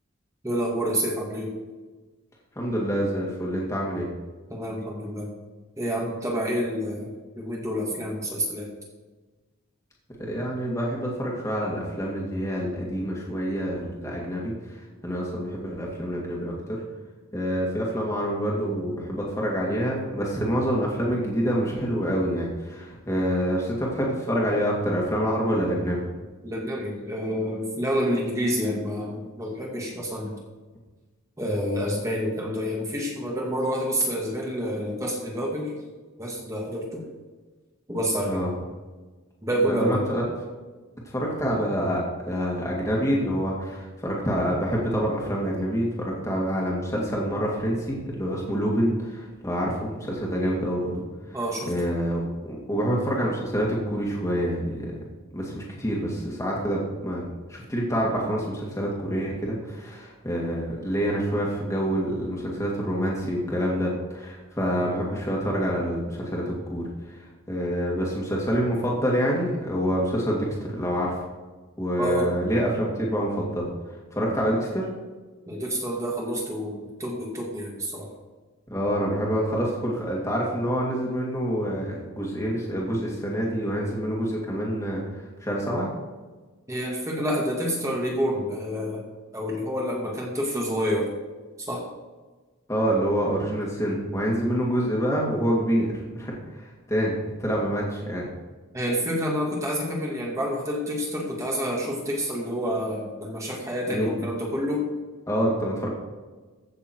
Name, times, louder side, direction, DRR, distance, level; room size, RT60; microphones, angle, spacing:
voice 1, 0.4-1.5 4.5-5.3 5.8-8.7 26.4-30.4 31.4-35.7 36.2-37.0 37.9-38.4 39.4-40.0 51.3-51.7 72.0-72.4 75.5-78.1 86.7-89.0 89.3-91.1 91.7-91.9 98.7-104.9, equal, 15° right, -3 dB, 2.0 m, -28 dB
voice 2, 2.6-4.1 10.2-16.8 17.3-26.0 38.2-38.5 39.6-40.2 41.0-51.0 51.3-51.4 51.7-55.0 55.3-57.2 57.5-71.2 71.8-73.7 74.1-74.9 78.7-85.9 92.7-98.3 103.9-104.1 105.3-105.9, equal, 15° left, -3 dB, 2.4 m, -27 dB
15.0 x 6.8 x 4.6 m, 1.3 s
head